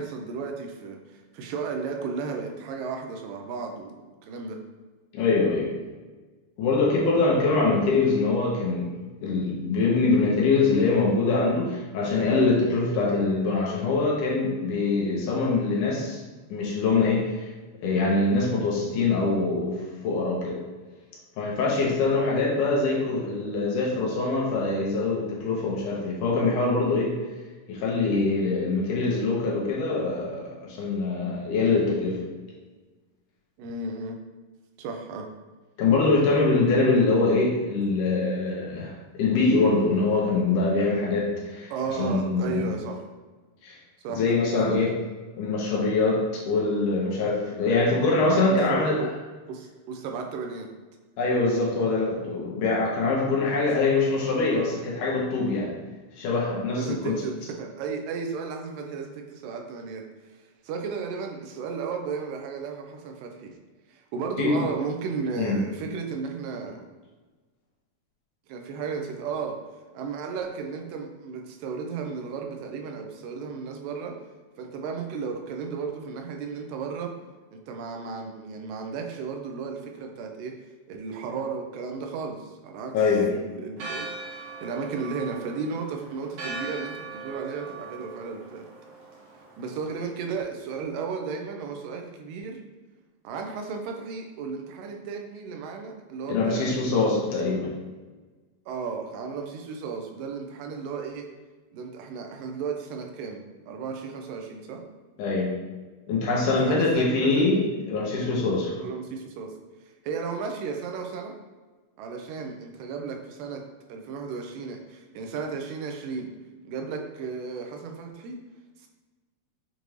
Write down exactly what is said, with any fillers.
بيحصل دلوقتي في في الشقق اللي هي كلها بقت حاجة واحدة شبه بعض والكلام ده. ايوه ايوه. وبرضه اكيد برضه هنتكلم عن الماتيريالز، ان هو كان ال... بيبني بالماتيريالز اللي هي موجوده عنده عشان يقلل التكلفه بتاعه البناء، عشان هو كان بيصمم لناس مش اللي هم ايه، يعني ناس متوسطين او فقراء وكده. فما ينفعش يستخدم حاجات بقى زي كو- ال- زي الخرسانه فيزود التكلفه ومش عارف ايه. فهو كان بيحاول برضه ايه، يخلي الماتيريالز لوكال وكده، آه، عشان آه، يقلل التكلفه. امم صح اه. كان برضو بيهتم بالجانب اللي هو ايه ال- البيئي برضو، ان هو كان بقى بيعمل حاجات عشان اه ايوه صح. صح زي مثلا ال... ايه، المشربيات والمش عارف، يعني في الجونة مثلا كان عامل. والسبع والس- والسبعات تمانيات. ايوه بالظبط، هو ده اللي كنت بقوله. بيع- كان عامل في الجونة حاجة هي مش مشربية، بس كانت حاجة بالطوب يعني، شبه بنفس لازم تكتب الكونسبت. اي اي سؤال لحسن فتحي لازم تكتب سبعات تمانيات. سواء كده غالبا السؤال الاول دايما بيبقى حاجه ليها علاقه بحسن فتحي. وبرضو في اه ممكن مم. آه، فكره ان احنا كان في حاجه نسيت اه. اما قال لك ان انت م- بتستوردها من الغرب تقريبا او بتستوردها من الناس بره. فانت بقى ممكن لو اتكلمت برضو في الناحيه دي ان انت بره. انت مع مع يعني ما عندكش برضو اللي هو الفكره بتاعت ايه الحراره والكلام ده خالص على عكس ايوه ال ال ال الاماكن اللي هنا. فدي نقطه في نقطه البيئه اللي انت كنت بتقول عليها تبقى حلوه فعلا ت- بس هو غالبا كده السؤال الاول دايما هو سؤال كبير عن حسن فتحي. والامتحان التاني اللي معانا اللي هو رمسيس بتاع وصواصف تقريبا. اه عن رمسيس رصاص. وده الامتحان اللي هو ايه. ده انت احنا احنا دلوقتي سنة كام؟ اربعة وعشرين خمسة وعشرين صح؟ ايوه، امتحان السنة اللي الامتحان فاتت جه السنة اللي فاتت فيه رمسيس وصواصف. رمسيس رصاص. هي لو ماشية سنة وسنة علشان انت جاب لك في سنة الفين وواحد وعشرين يعني سنة الفين وعشرين جاب لك آه، حسن فتحي.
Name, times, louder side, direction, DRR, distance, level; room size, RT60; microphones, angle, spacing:
voice 1, 0.0-4.6 21.8-22.3 33.6-34.2 34.8-35.3 41.7-43.0 44.0-44.8 48.5-49.1 49.5-50.7 53.6-53.8 56.7-60.0 60.3-60.4 60.6-63.5 63.9-66.8 68.5-69.6 69.9-74.2 74.6-77.1 77.5-80.6 80.9-83.0 83.3-88.7 89.6-92.6 93.2-96.7 97.0-97.3 98.7-101.3 101.7-104.8 106.4-107.5 108.8-109.5 110.0-111.4 112.0-113.6 113.9-116.3 116.7-118.4 118.8-118.9, right 5 dB, 85° right, 3 dB, 2.2 m, -34 dB
voice 2, 5.1-5.8 6.6-8.9 9.2-16.2 16.5-17.5 17.8-20.6 21.4-27.1 27.7-32.2 35.8-41.7 42.0-42.7 43.6-43.8 44.1-44.9 45.4-49.0 51.2-55.7 56.2-57.1 64.4-64.6 65.4-65.6 82.9-83.3 96.3-97.7 105.2-105.5 106.1-107.6 107.9-108.8, left 3 dB, 75° left, -4 dB, 2.3 m, -24 dB
Church bell, 83.8-90.0, right 3 dB, 65° right, 1.8 m, -40 dB
6.7 x 2.5 x 3.1 m, 1.3 s
omnidirectional pair, 3.9 m